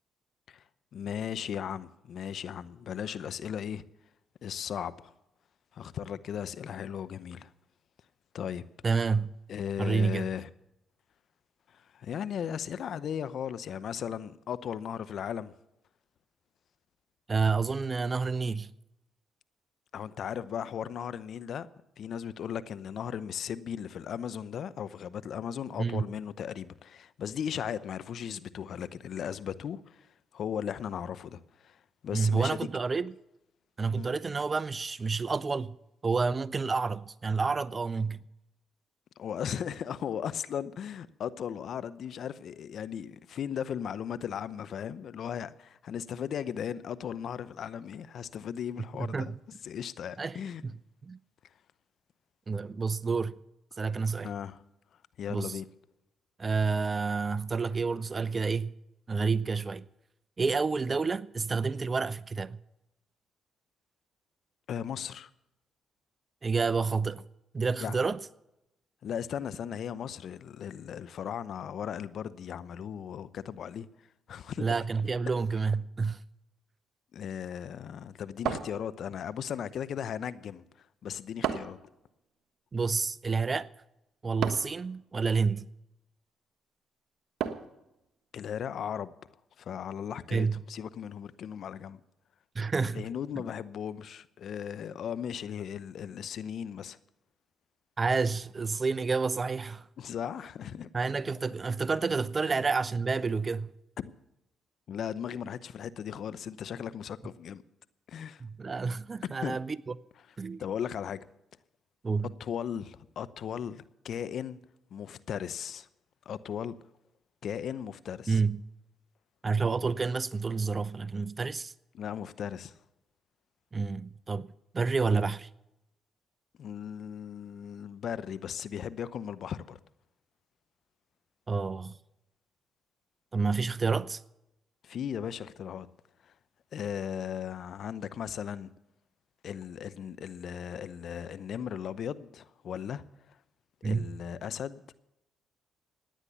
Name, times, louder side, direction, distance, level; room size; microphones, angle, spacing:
voice 1, 0.9-3.8 4.4-5.1 5.7-7.5 8.3-8.6 9.5-10.5 11.7-15.5 19.9-21.7 22.0-32.6 34.0-34.1 39.2-49.3 49.6-50.6 54.2-54.6 55.2-55.7 64.7-65.3 67.8-68.0 69.0-73.9 74.3-74.8 77.1-81.8 88.3-89.1 89.6-92.0 92.9-97.0 100.0-100.9 102.4-102.6 104.0-104.1 104.9-107.6 108.1-108.4 109.4-109.6 110.6-111.2 112.4-114.6 114.9-115.9 116.3-116.8 117.4-118.4 121.9-122.8 126.6-129.8 134.8-135.9 136.2-136.3 136.7-138.7 139.4-143.4 143.8-144.9, left 8 dB, 65° left, 0.7 m, -37 dB
voice 2, 8.8-9.3 9.8-10.3 17.3-18.7 25.8-26.0 32.1-33.1 33.8-35.8 36.0-38.2 49.0-49.4 50.2-50.7 51.0-51.2 52.5-53.3 53.8-54.3 55.3-55.5 56.4-58.7 59.1-59.8 60.4-62.6 66.4-67.2 67.5-68.2 74.6-76.2 82.7-83.7 84.2-85.7 90.3-90.6 92.5-93.0 98.0-99.9 100.9-103.7 108.4-109.8 110.4-110.6 112.0-112.3 118.3-118.6 119.4-121.7 123.7-124.5 124.7-125.5 131.5-132.0 133.3-134.2 143.8-144.1, right 4 dB, 35° right, 0.7 m, -29 dB
sound 1, 78.5-79.3 81.4-81.9 84.4-84.8 87.4-87.8, right 8 dB, 70° right, 1.4 m, -33 dB
16.5 x 10.0 x 6.9 m
hypercardioid pair, 55°, 0 cm